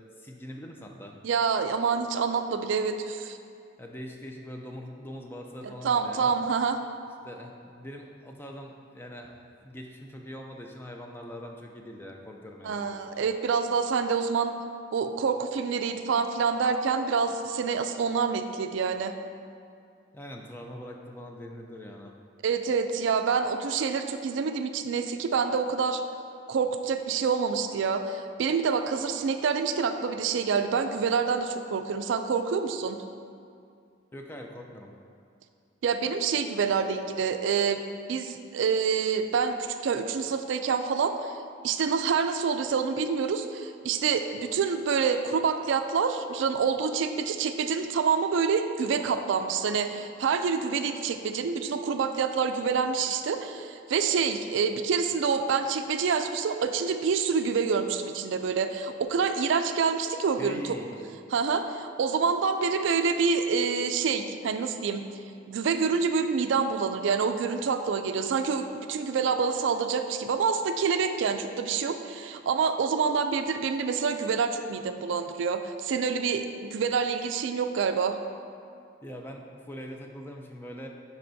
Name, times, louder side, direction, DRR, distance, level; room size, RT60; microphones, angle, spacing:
voice 1, 0.2-1.2 3.8-6.3 7.2-13.2 20.1-22.1 34.1-34.9 60.4-61.0 79.0-80.9, equal, 10° left, 2 dB, 0.4 m, -42 dB
voice 2, 1.2-3.4 5.6-6.8 12.6-14.5 14.9-19.1 22.4-26.0 26.5-33.0 35.8-37.8 38.1-41.3 41.6-60.6 61.3-65.0 65.5-78.2, right 5 dB, 70° right, 7 dB, 0.3 m, -27 dB
10.0 x 4.2 x 2.7 m, 2.3 s
head